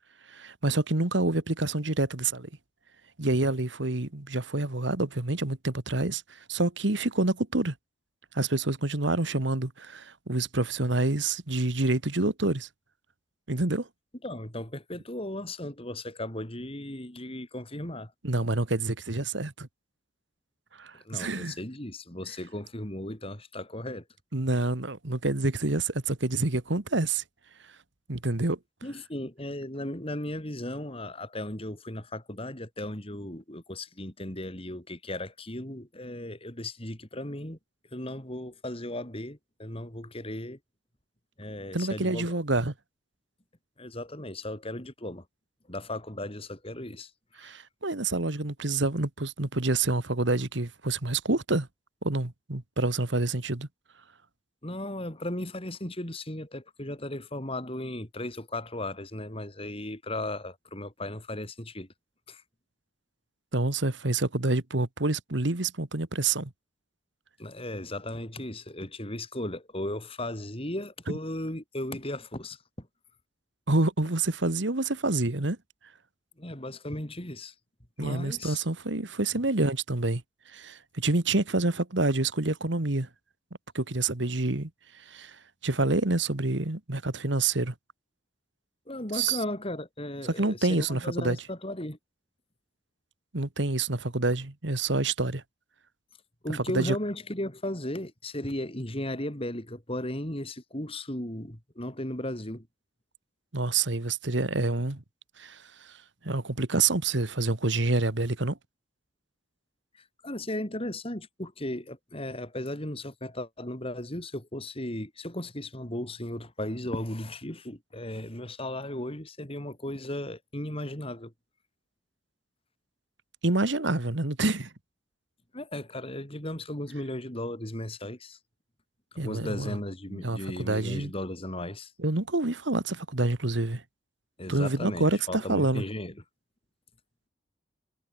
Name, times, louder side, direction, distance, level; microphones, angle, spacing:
voice 1, 0.3-2.5 3.2-6.2 6.5-7.7 8.3-12.7 13.5-13.9 18.2-19.7 20.8-21.6 24.3-27.2 28.1-28.6 41.7-42.7 47.4-51.7 52.0-53.7 63.5-66.5 73.7-75.6 78.0-80.2 80.5-83.1 83.7-84.7 85.1-87.7 89.1-89.4 90.4-91.4 93.3-95.4 96.5-97.0 103.5-105.0 105.4-106.0 106.2-108.6 123.4-124.7 129.2-129.8 130.1-131.1 132.0-133.8 134.5-135.8, right 2 dB, 65° right, 1.7 m, -27 dB
voice 2, 14.2-18.1 21.0-24.0 28.8-37.6 37.9-40.6 41.4-42.3 43.8-45.2 45.7-47.1 47.4-47.6 54.6-61.9 62.3-62.4 67.4-72.9 76.4-77.5 78.0-78.6 88.9-92.0 96.4-102.7 110.2-121.3 125.5-128.4 129.1-131.9 134.4-136.1, left 1 dB, 30° left, 4.8 m, -36 dB
head